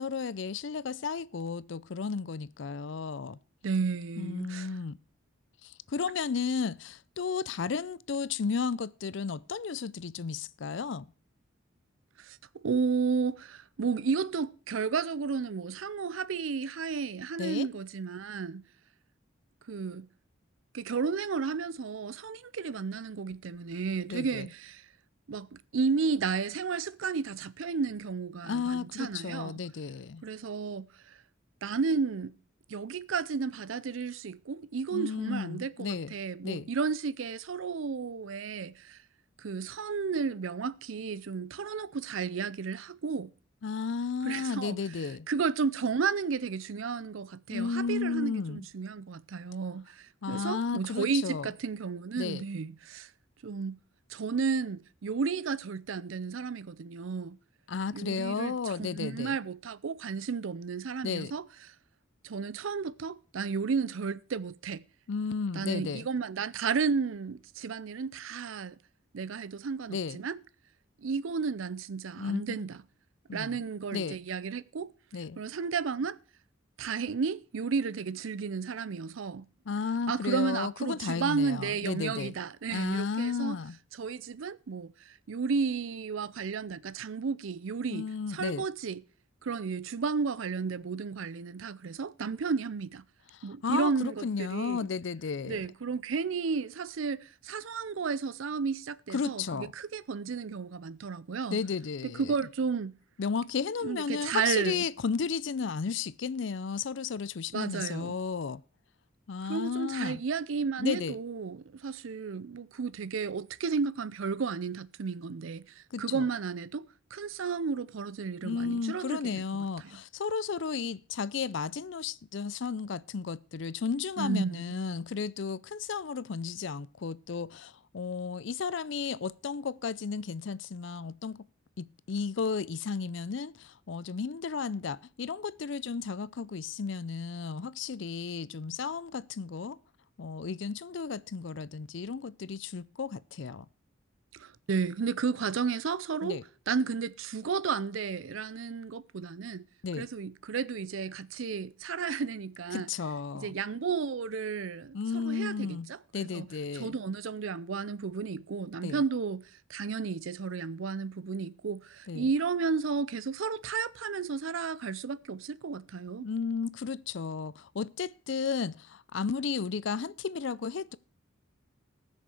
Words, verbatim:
서로에게 신뢰가 쌓이고 또 그러는 거니까요. 네. 음. 그러면은 또 다른 또 중요한 것들은 어떤 요소들이 좀 있을까요? 어 뭐 이것도 결과적으로는 뭐 상호 합의 하에 하는 네. 거지만 그 그 결혼 생활을 하면서 성인끼리 만나는 거기 때문에 되게 네네. 막 이미 나의 생활 습관이 다 잡혀 있는 경우가 아 그렇죠. 많잖아요. 네네. 그래서 나는 여기까지는 받아들일 수 있고 이건 정말 안 음. 될 것 같아. 네. 뭐 네. 이런 식의 서로의 그 선을 명확히 좀 털어놓고 잘 이야기를 하고 아 그래서 네네네. 그걸 좀 정하는 게 되게 중요한 것 같아요. 합의를 하는 게 좀 음. 중요한 것 같아요. 그래서 아 뭐 저희 집 그렇죠. 같은 경우는 네. 네 좀 저는 요리가 절대 안 되는 사람이거든요. 아 요리를 그래요? 네네네. 정말 못하고 관심도 없는 네. 사람이어서 저는 처음부터 '나는 요리는 절대 못해. 음 나는 네네. 이것만 난 다른 집안일은 다 내가 해도 네. 상관없지만 이거는 난 진짜 안 음. 음. 된다.'라는 걸 이제 네. 이야기를 했고 네. 그리고 상대방은 다행히 요리를 되게 즐기는 사람이어서 아 '아 그러면 그래요? 앞으로 그건 주방은 다행이네요. 내 네네네. 영역이다.' 네 이렇게 해서 아. 저희 집은 뭐 요리와 관련된 그러니까 장보기, 요리, 음 네. 설거지 그런 이제 주방과 관련된 모든 관리는 다 그래서 남편이 합니다. 뭐 아 이런 그렇군요. 것들이 네 네네네. 그런 괜히 사실 사소한 거에서 싸움이 시작돼서 그게 그렇죠. 크게 번지는 경우가 많더라고요. 근데 네네네. 그걸 좀 명확히 해 좀 이렇게 놓으면은 잘 확실히 건드리지는 않을 수 있겠네요, 서로서로 맞아요. 조심하면서. 그런 거 좀 잘 아. 이야기만 네네. 해도 사실 뭐 그거 되게 어떻게 생각하면 별거 아닌 다툼인 건데 그쵸. 그것만 안 해도 큰 싸움으로 벌어질 일은 많이 음 줄어들게 될 것 그러네요. 같아요. 서로서로 이 자기의 마지노선 같은 것들을 음. 존중하면은 그래도 큰 싸움으로 번지지 않고 또 어 이 사람이 어떤 것까지는 괜찮지만 어떤 것 이 이거 이상이면은 어 좀 힘들어한다. 이런 것들을 좀 자각하고 있으면은 확실히 좀 싸움 같은 거 어 의견 충돌 같은 거라든지 이런 것들이 줄 것 같아요. 네. 근데 그 과정에서 서로 네. '난 근데 죽어도 안 돼.'라는 것보다는 네. 그래서 이 그래도 이제 같이 살아야 되니까 이제 그쵸. 양보를 서로 해야 음. 되겠죠? 그래서 네네네. 저도 어느 정도 양보하는 부분이 있고 네. 남편도 당연히 이제 저를 양보하는 부분이 있고 네. 이러면서 계속 서로 타협하면서 살아갈 수밖에 없을 것 같아요. 음 그렇죠. 어쨌든 아무리 우리가 한 팀이라고 해도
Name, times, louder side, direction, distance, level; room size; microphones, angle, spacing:
voice 1, 0.0-3.4 4.2-5.0 5.6-11.1 17.4-17.7 24.1-24.5 28.4-30.2 34.9-36.1 36.4-36.7 43.6-45.3 47.5-48.6 50.2-51.5 52.2-52.4 57.7-59.4 61.0-61.3 65.1-66.1 69.9-70.2 72.2-72.6 73.3-73.6 73.9-74.2 75.1-75.4 79.7-82.3 82.7-83.8 87.9-88.7 93.3-95.7 99.1-99.7 101.5-102.4 103.2-108.6 109.3-110.2 110.8-111.2 115.9-116.3 118.4-131.5 131.8-139.8 140.2-143.7 146.2-146.4 149.8-150.1 152.7-153.5 154.9-157.0 158.8-159.0 162.1-162.3 166.2-171.0, left 5 dB, 65° left, 0.5 m, -33 dB
voice 2, 3.6-4.7 12.2-18.6 19.7-20.1 20.7-24.9 25.3-29.6 30.2-31.2 31.6-32.4 32.7-39.0 39.4-43.3 44.2-44.8 45.3-53.1 53.4-53.8 54.1-57.4 57.9-61.5 62.2-64.8 65.5-68.8 69.1-70.4 71.0-72.8 73.3-74.9 75.4-76.2 76.8-79.5 80.1-83.6 84.0-89.0 89.4-93.0 93.4-94.9 95.5-101.6 102.2-102.9 103.8-104.8 107.5-108.1 109.4-119.4 124.2-124.7 144.3-146.4 146.7-149.7 150.0-152.9 153.3-156.5 156.7-166.3, right 5 dB, 75° right, 0.5 m, -33 dB
19.0 x 6.5 x 4.9 m
head